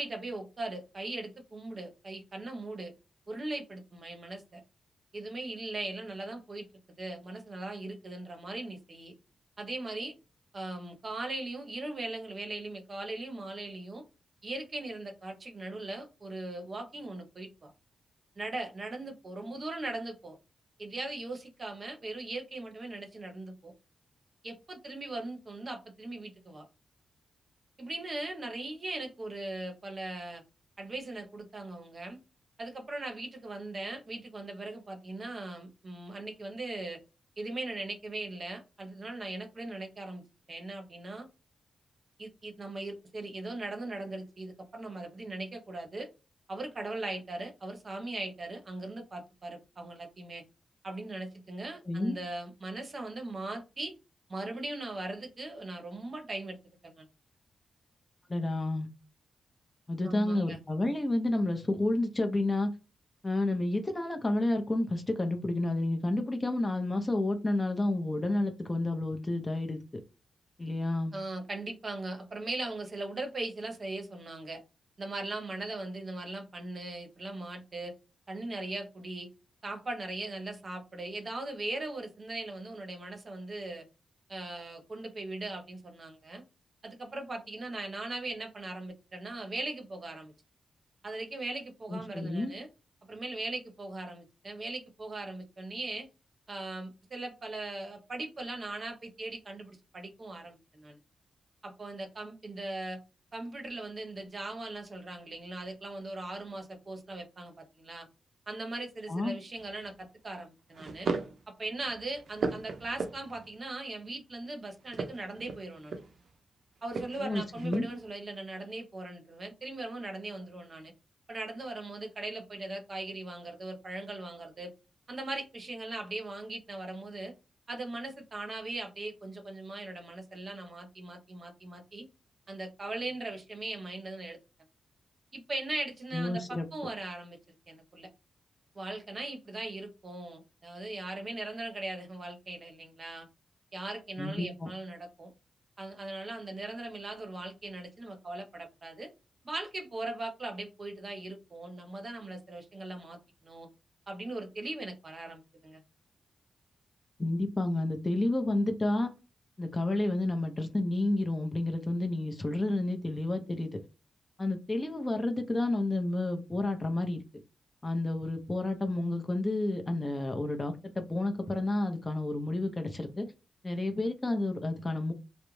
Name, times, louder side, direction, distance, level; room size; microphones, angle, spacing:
voice 1, 0.0-2.9 3.3-4.6 5.1-6.7 7.0-9.1 9.6-10.1 10.5-14.0 14.4-17.7 18.4-20.4 20.8-23.7 24.4-26.7 27.8-30.4 30.8-32.2 32.6-37.0 37.4-40.2 40.5-41.3 42.2-46.1 46.5-50.4 50.8-53.9 54.3-56.6 56.8-57.1 60.0-60.6 71.1-74.6 75.0-77.9 78.3-79.3 79.6-83.8 84.3-86.4 86.8-90.3 91.0-92.7 93.1-96.1 96.5-101.0 101.6-103.0 103.3-108.1 108.5-111.1 111.5-116.0 116.8-120.9 121.3-124.7 125.1-127.3 127.7-132.1 132.5-134.4 135.3-137.4 137.7-138.1 138.7-143.3 143.7-145.3 145.8-149.1 149.4-153.7 154.1-155.8, right 2 dB, 40° right, 0.7 m, -39 dB
voice 2, 51.9-52.2 58.3-58.9 59.9-62.7 63.2-70.0 70.6-71.2 91.9-92.5 109.1-109.4 117.2-117.9 136.1-136.7 144.2-144.7 157.2-159.1 159.6-163.7 164.4-167.2 167.8-173.3 173.6-175.1, left 2 dB, 25° left, 0.6 m, -30 dB
sound 1, 109.6-109.9 110.7-111.4 111.9-113.5 114.8-116.3 116.9-118.1, right 4 dB, 65° right, 0.4 m, -37 dB
2.4 x 2.1 x 3.1 m
cardioid pair, 75°, 0 cm